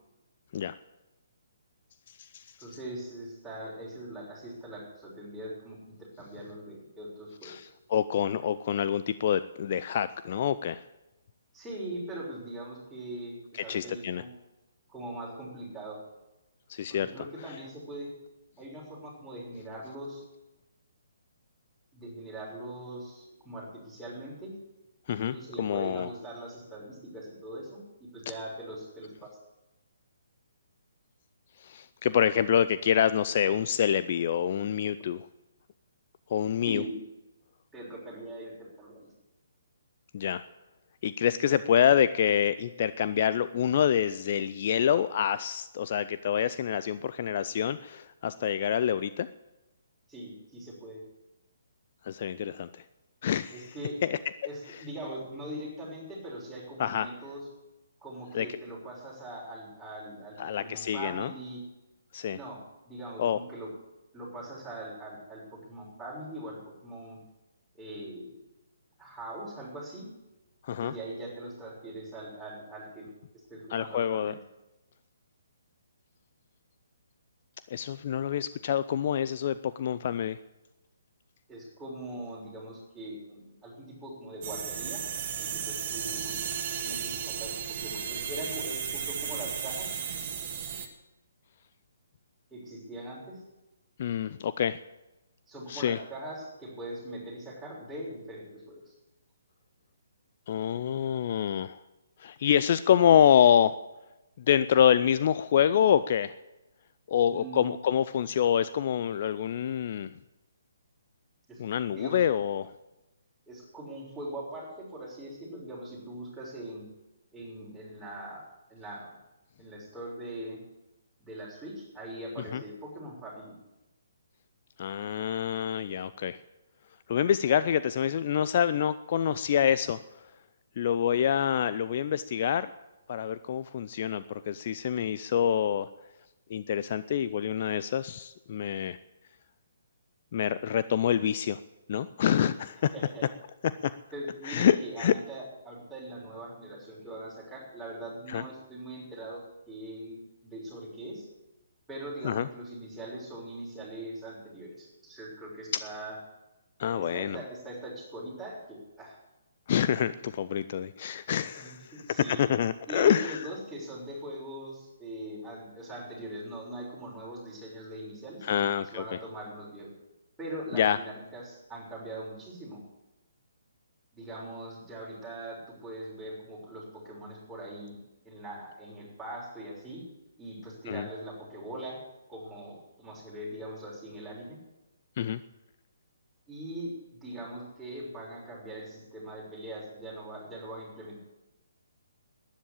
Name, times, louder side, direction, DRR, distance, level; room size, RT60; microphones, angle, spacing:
voice 1, 2.6-7.7 11.5-14.3 14.9-16.0 17.0-18.1 18.6-20.2 21.9-24.5 25.1-29.3 36.7-36.9 37.7-39.0 50.1-51.0 53.5-54.0 54.4-57.5 58.0-61.6 62.3-63.7 64.1-67.2 67.8-68.4 69.0-70.1 70.8-73.1 73.5-74.4 81.5-85.0 85.3-86.4 86.8-87.5 87.8-90.0 92.5-93.4 95.5-98.9 107.3-107.7 111.5-111.6 111.9-112.2 113.5-116.8 117.3-118.4 118.7-119.2 119.6-120.6 121.2-123.5 142.9-143.2 144.1-149.4 149.7-151.3 151.9-156.1 156.9-159.2 161.5-162.4 162.9-169.9 170.4-172.8 174.1-178.0 178.2-180.0 180.4-182.0 182.3-184.6 186.5-191.2, right 1 dB, 5° right, -6 dB, 6.4 m, -41 dB
voice 2, 7.4-10.8 13.7-14.2 16.7-17.1 25.1-26.1 31.6-35.3 36.3-36.8 40.1-40.4 41.0-49.3 52.1-52.8 53.2-53.6 54.1-54.2 56.8-57.1 58.3-58.5 60.4-61.3 62.1-62.4 63.2-63.4 70.6-70.9 73.7-74.3 77.7-80.4 94.0-94.8 95.7-96.0 100.5-101.8 102.2-103.7 104.4-106.3 107.1-110.1 111.6-112.7 122.5-122.6 124.8-126.4 127.1-130.0 130.8-132.7 133.1-135.9 136.5-139.0 140.3-141.6 141.9-142.9 143.6-143.7 144.4-145.1 148.3-148.4 152.2-152.5 155.7-155.8 156.8-157.4 159.7-161.9 162.4-163.4 168.4-169.0 170.7-171.0 180.9-181.1 185.2-185.4, left 9 dB, 45° left, 14 dB, 0.5 m, -26 dB
sound 1, 84.4-90.9, right 8 dB, 35° right, 1.9 m, -34 dB
12.5 x 10.5 x 8.5 m, 0.99 s
figure-of-eight pair, 135°, 0 cm